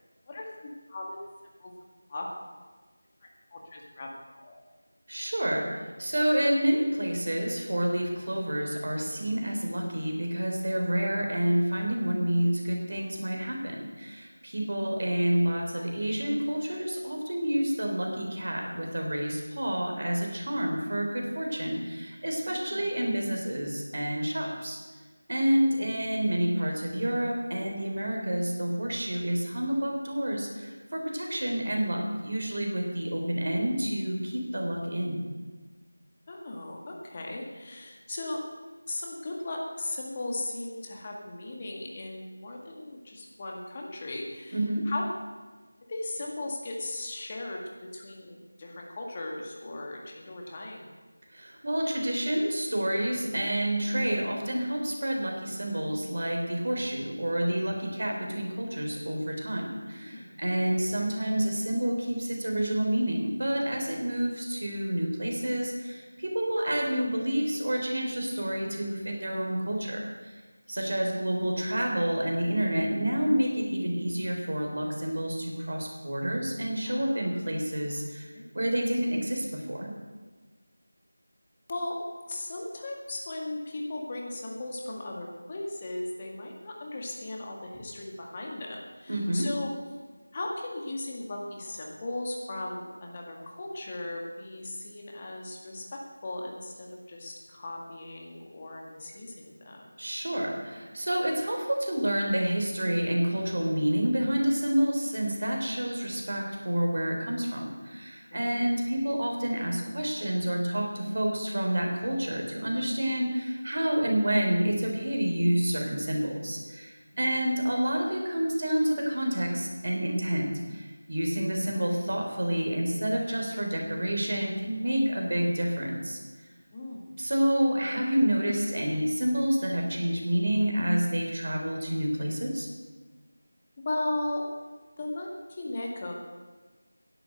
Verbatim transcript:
What are some common symbols of luck in different cultures around the world? Sure. So, in many places, four leaf clovers are seen as lucky because they're rare and finding one means good things might happen. People in lots of Asian cultures often use the lucky cat with a raised paw as a charm for good fortune, especially in businesses and shops. And in many parts of Europe and the Americas, the horseshoe is hung above doors for protection and luck, usually with the open end to keep the luck in. Oh, okay. So some good luck symbols seem to have meaning in more than just one country. How do these symbols get shared between different cultures or change over time? Well, tradition, stories, and trade often help spread lucky symbols like the horseshoe or the lucky cat between cultures over time. Hmm. And sometimes a symbol keeps its original meaning, but as it moves to new places, people will add new beliefs or change the story to fit their own culture, such as global travel and the internet now make it even easier for luck symbols to cross borders and show up in Oh, places okay. where they didn't exist before. Well, sometimes when people bring symbols from other places, they might not understand all the history behind them. So, Mhm. how can using lucky symbols from another culture be seen as respectful instead of just copying or misusing them? Sure. So it's helpful to learn the history and cultural meaning behind a symbol since that shows respect for where it comes from. Hmm. And people often ask questions or talk to folks from that culture to understand how and when it's okay to use certain symbols. And a lot of it comes down to the context and intent. Using the symbol thoughtfully instead of just for decoration can make a big difference. Mm. So, have you noticed any symbols that have changed meaning as they've traveled to new places? Well, the makineko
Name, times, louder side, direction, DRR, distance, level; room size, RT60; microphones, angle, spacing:
voice 1, 0.3-1.2 1.6-1.7 2.1-2.3 3.5-4.1 4.4-4.6 15.7-16.1 22.5-22.9 36.3-38.4 38.9-45.0 45.8-47.6 47.9-50.9 59.9-60.7 76.8-77.5 78.3-78.4 81.7-82.0 82.3-89.7 90.3-99.9 108.3-108.6 109.0-109.2 117.1-117.4 121.7-121.8 126.7-127.2 133.8-134.4 135.0-136.1, left 2 dB, 25° left, -1 dB, 1.9 m, -37 dB
voice 2, 5.1-24.8 25.3-35.2 44.5-44.9 51.3-70.4 70.7-78.3 78.5-79.9 89.1-89.5 100.0-126.2 127.2-132.7, right 1 dB, 55° right, 1 dB, 3.7 m, -28 dB
11.5 x 11.0 x 7.7 m, 1.4 s
figure-of-eight pair, 170°, 0 cm